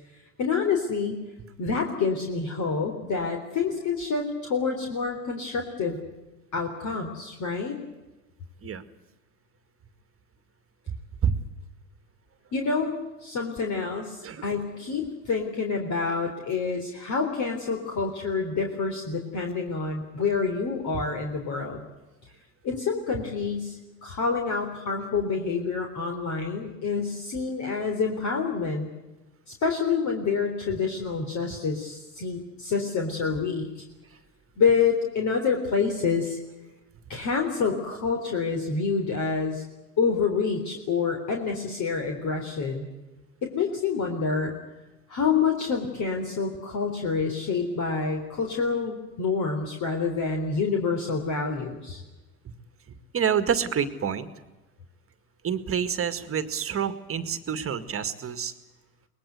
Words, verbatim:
And honestly, that gives me hope that things can shift towards more constructive outcomes, right? Yeah. You know, something else I keep thinking about is how cancel culture differs depending on where you are in the world. In some countries, calling out harmful behavior online is seen as empowerment, especially when their traditional justice sy- systems are weak. But in other places, cancel culture is viewed as overreach or unnecessary aggression. It makes me wonder how much of cancel culture is shaped by cultural norms rather than universal values. You know, that's a great point. In places with strong institutional justice,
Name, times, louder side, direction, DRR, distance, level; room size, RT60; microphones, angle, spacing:
voice 1, 0.4-1.2 1.6-6.0 6.5-7.8 12.5-21.8 22.6-28.9 29.5-33.8 34.6-36.4 37.1-39.6 40.0-42.9 43.4-44.5 45.1-52.0, left 5 dB, 40° left, 3 dB, 3.8 m, -27 dB
voice 2, 53.1-54.3 55.4-58.5, right 8 dB, 30° right, 11 dB, 2.0 m, -27 dB
23.5 x 20.5 x 8.2 m, 1.1 s
hypercardioid pair, 85°, 44 cm